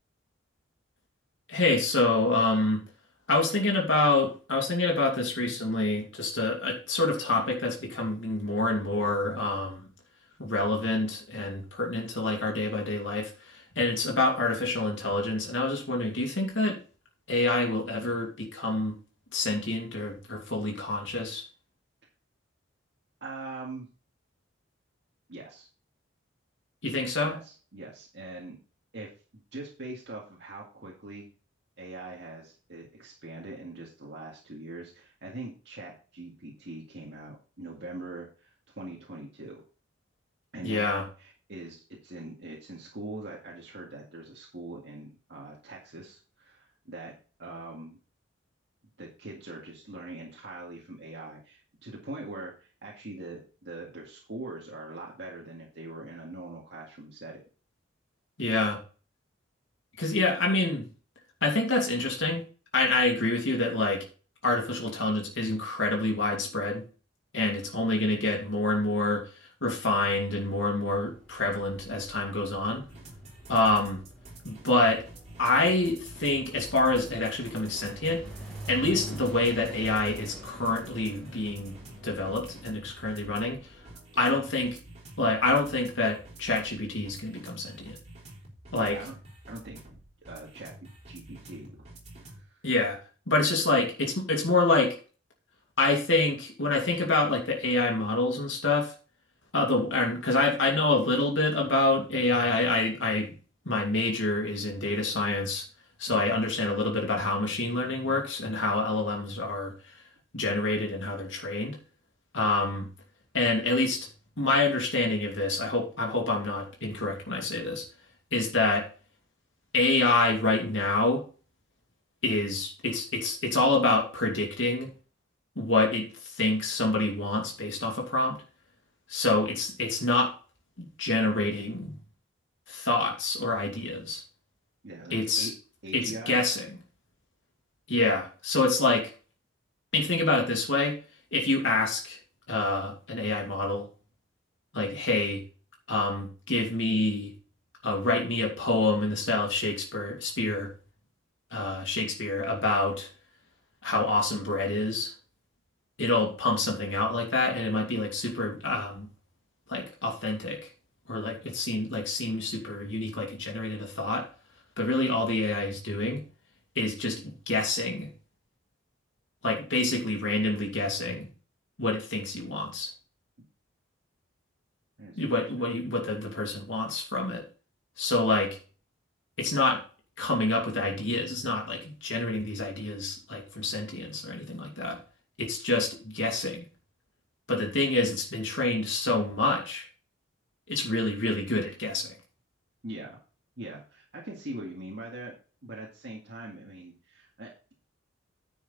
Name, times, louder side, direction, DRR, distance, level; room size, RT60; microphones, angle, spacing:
voice 1, 1.5-2.8 3.3-9.9 10.4-16.8 17.3-19.0 19.3-21.4 26.8-27.4 40.6-41.0 58.4-58.8 60.0-60.8 61.4-62.4 62.7-64.0 64.4-66.8 67.3-69.2 69.6-72.8 73.5-74.0 74.4-75.0 75.4-78.2 78.7-81.7 82.0-83.6 84.2-84.8 85.2-88.0 88.7-89.0 92.6-93.0 93.3-95.0 95.8-98.9 99.5-103.3 103.7-105.7 106.0-109.7 110.3-111.8 112.3-112.9 113.3-114.1 114.4-117.9 118.3-118.9 119.7-121.2 122.2-124.9 125.6-128.4 129.1-130.3 130.8-132.0 132.7-134.2 135.1-135.5 135.9-136.7 137.9-139.1 139.9-141.0 141.3-142.2 142.5-143.9 144.7-145.4 145.9-147.3 147.8-150.7 151.5-153.1 153.8-155.1 156.0-159.1 159.7-160.6 161.1-164.3 164.8-166.2 166.8-168.1 169.4-171.3 171.8-172.9 175.2-177.4 178.0-178.6 179.4-179.8 180.2-185.0 185.4-186.6 187.5-189.9 190.7-192.1, left 2 dB, 85° left, 0 dB, 2.3 m, -27 dB
voice 2, 23.2-23.9 25.3-25.7 27.2-28.6 28.9-31.3 31.8-39.6 40.5-47.1 47.4-48.0 49.0-57.4 88.7-89.1 89.5-89.8 90.3-90.7 91.1-91.8 92.3-92.6 106.1-106.2 134.8-135.5 135.8-136.4 175.0-175.3 175.6-175.7 192.8-193.2 193.6-195.3 195.6-197.7, right 2 dB, 65° right, -2 dB, 2.0 m, -42 dB
sound 1, 70.9-83.9, equal, 5° left, 4.7 m, -46 dB
sound 2, 72.9-92.4, right 2 dB, 35° right, 3.4 m, -49 dB
10.0 x 6.2 x 4.0 m, 0.36 s
head